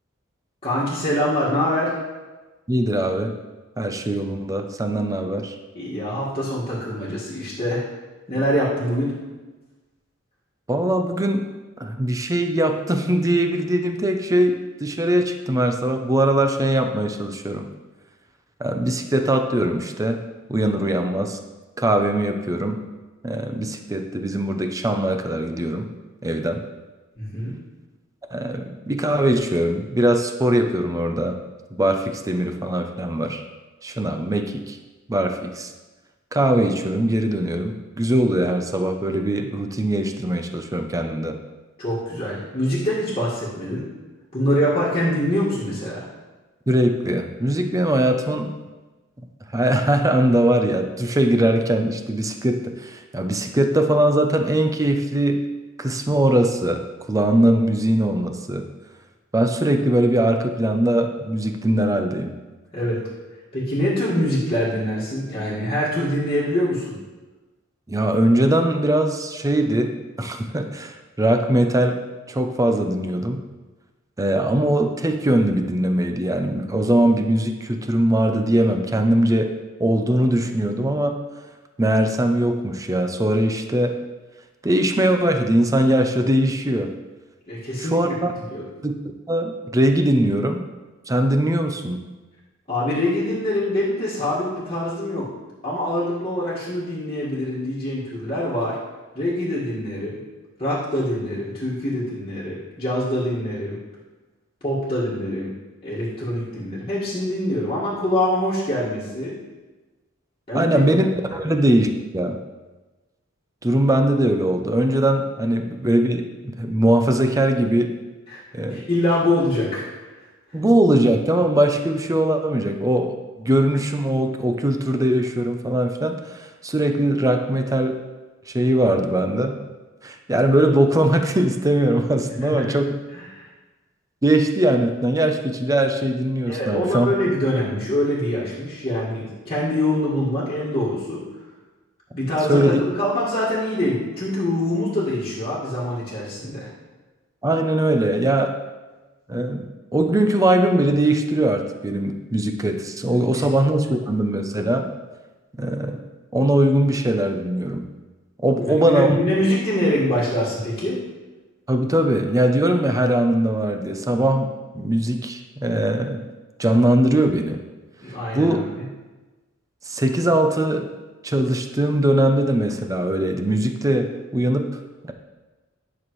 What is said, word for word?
Kanki selamlar, ne haber? İyidir abi. Her şey yolunda. Senden ne haber? İyi ya, hafta sonu takılmacası işte. Neler yaptın bugün? Vallahi bugün bir şey yaptım diyebildiğim tek şey dışarıya çıktım her sabah. Bu aralar şey yapmaya çalışıyorum. Yani bisiklete atlıyorum işte. Uyanır uyanmaz. Kahvemi yapıyorum. Ee, bisikletle bizim buradaki Şamlı'ya kadar gidiyorum evden. Hı hı. Ee, Bir kahve içiyorum. Biraz spor yapıyorum orada. Barfix demiri falan filan var. Şınav, mekik, barfix. Kahve içiyorum, geri dönüyorum. Güzel oluyor her sabah böyle bir rutin geliştirmeye çalışıyorum kendimden. Çok güzel. Müzikten hiç bahsetmedin. Bunları yaparken dinliyor musun mesela? Sürekli. Müzik benim hayatımın her, her anda var ya. Duşa girerken işte bisiklette. Ya bisiklette falan zaten en keyifli kısmı orası. Kulağında müziğin olması. Ben sürekli böyle bir arka planda müzik dinler haldeyim. Evet. Peki ne tür müzikler dinlersin? Yani her tür dinleyebiliyor musun? Ya önceden biraz şeydi. Rock metal çok fazla dinliyordum. Ee, ama o tek yönlü bir dinlemeydi yani. O zaman bir müzik kültürüm vardı diyemem. Kendimce olduğunu düşünüyordum ama meğersem yokmuş ya. Sonra işte değişmeye başladı. İnsan yaşla değişiyor. E, Şu kesinlikle aralar katılıyorum. sıklıkla reggae dinliyorum. Sen dinliyor musun? Abi reggae dinlerim. Benim de sabit bir tarzım yok. Ama ağırlıklı olarak şunu dinleyebilirim diyeceğim türler var. Reggae de dinlerim. Rock da dinlerim. Türkü de dinlerim. Caz da dinlerim. Pop da dinlerim, elektronik dinlerim. Hepsini dinliyorum ama kulağıma hoş gelmesi ön Aynen benim de planda. öyle değişti ya. Durum bende de öyle oldu. Önceden hani böyle bir muhafazakar gibi e, İlla bu olacak. bu olacak tamam başka bir şey olamayacak. O görünüşüm o, o kültürde yaşıyorum falan filan. Sürekli rock metal şeyi vardı bende. Yani böyle boklamak da istemiyorum aslında ama çok geçti yani. Yani yaş geçince her şeyi dinliyorsun Evet, abi. o Şu da an böyle bir dönemmiş, öyle bir yaşmış. Yani kendi yolunu bulmak en doğrusu. Bir tarza söylediğim takılı kalmak zaten iyi değil. Çünkü ruhumuz da değişiyor abi zaman içerisinde. aynen öyle. Ya e, o günkü vibe'ım bile değiştiriyor artık benim müzik kalitesi. O, o sabah nasıl uyandım mesela? E, Ona uygun bir şeyler dinliyorum. O, o bana Güne, güne müzik dinleyerek mi başlarsın peki? tabii tabii. Ya diyorum ya her anında var diye. Sabah müzik e, canlandırıyor beni. Aynen Bu öyle. sekiz altı çalıştığım dönemde de mesela öyleydi. Müzikte uyanıp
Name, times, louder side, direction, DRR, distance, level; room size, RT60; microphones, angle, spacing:
voice 1, 0.6-2.0 5.7-7.8 8.3-9.1 27.2-27.5 41.8-43.8 44.3-46.0 62.7-63.0 63.5-66.9 87.5-88.2 88.5-88.6 92.7-95.3 95.6-98.8 99.2-100.2 100.6-103.8 104.6-105.5 105.8-109.3 110.5-110.8 118.3-118.4 118.7-119.9 132.4-132.8 133.1-133.5 136.5-141.2 142.1-146.7 153.3-153.4 158.7-161.0 168.0-168.6, left 1 dB, 25° left, -11 dB, 1.8 m, -24 dB
voice 2, 2.7-3.3 3.8-5.6 10.7-11.5 11.8-17.7 18.6-20.2 20.5-21.4 21.8-22.8 23.2-25.9 26.2-26.6 28.3-31.4 31.7-33.4 33.8-34.8 35.1-35.7 36.3-41.4 46.7-48.5 49.5-55.4 55.8-58.7 59.3-62.3 67.9-72.0 72.3-73.4 74.2-79.5 79.8-81.2 81.8-84.0 84.6-86.9 87.8-88.3 88.8-88.9 89.3-90.7 91.1-92.0 110.5-112.4 113.6-117.9 118.5-118.9 120.5-128.0 128.5-129.6 130.0-132.9 134.2-137.1 142.5-142.8 147.4-148.5 149.3-154.9 155.6-156.0 156.3-157.9 158.4-159.2 161.7-166.2 166.6-167.6 168.3-168.7 169.9-170.9 171.2-174.7 175.0-175.1, right 1 dB, 15° right, 6 dB, 0.6 m, -21 dB
10.0 x 6.2 x 3.1 m, 1.2 s
head